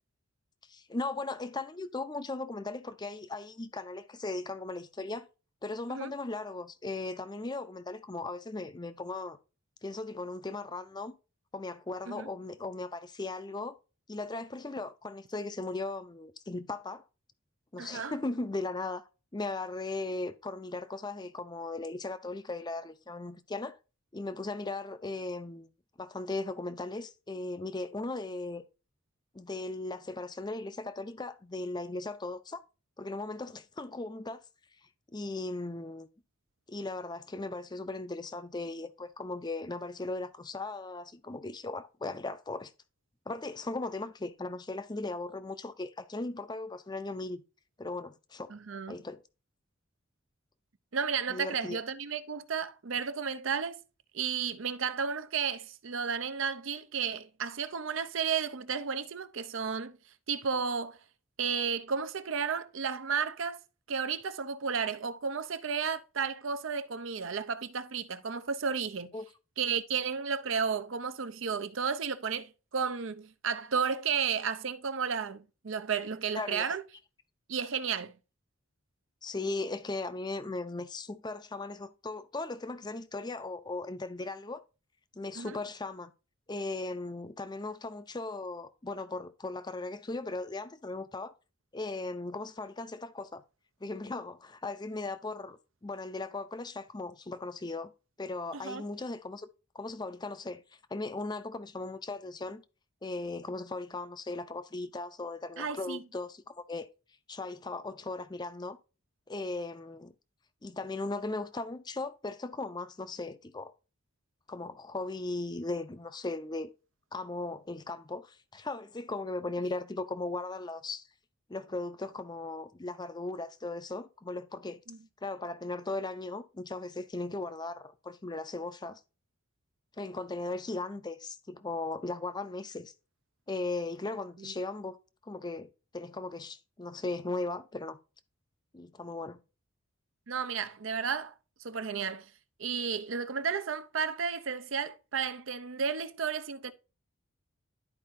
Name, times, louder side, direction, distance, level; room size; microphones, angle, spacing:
voice 1, 0.7-5.3 5.6-9.4 9.8-11.2 11.5-13.8 14.1-17.0 17.7-19.0 19.3-23.8 24.1-25.7 26.0-28.6 29.3-32.6 33.0-34.4 35.1-36.1 36.7-42.7 43.3-47.4 47.8-48.6 48.9-49.2 51.3-51.8 69.1-69.2 76.4-76.8 79.2-84.6 85.2-86.1 86.5-91.3 91.7-93.4 93.8-97.9 98.2-99.5 99.7-100.6 100.9-102.6 103.0-106.9 107.3-108.8 109.3-110.1 110.6-113.7 114.5-116.7 117.1-121.1 121.5-124.8 125.2-129.0 130.0-132.9 133.5-135.0 135.2-138.0 138.7-139.4, left 2 dB, 20° left, 0.6 m, -37 dB
voice 2, 17.8-18.1 48.5-49.0 50.9-53.8 54.1-60.0 60.3-61.0 61.4-63.6 63.9-69.1 69.6-76.8 77.5-78.1 85.4-85.6 98.5-98.8 105.6-106.0 124.9-125.0 134.4-134.5 140.3-141.3 141.6-142.3 142.6-146.7, right 6 dB, 65° right, 0.6 m, -33 dB
12.0 x 4.7 x 2.6 m
head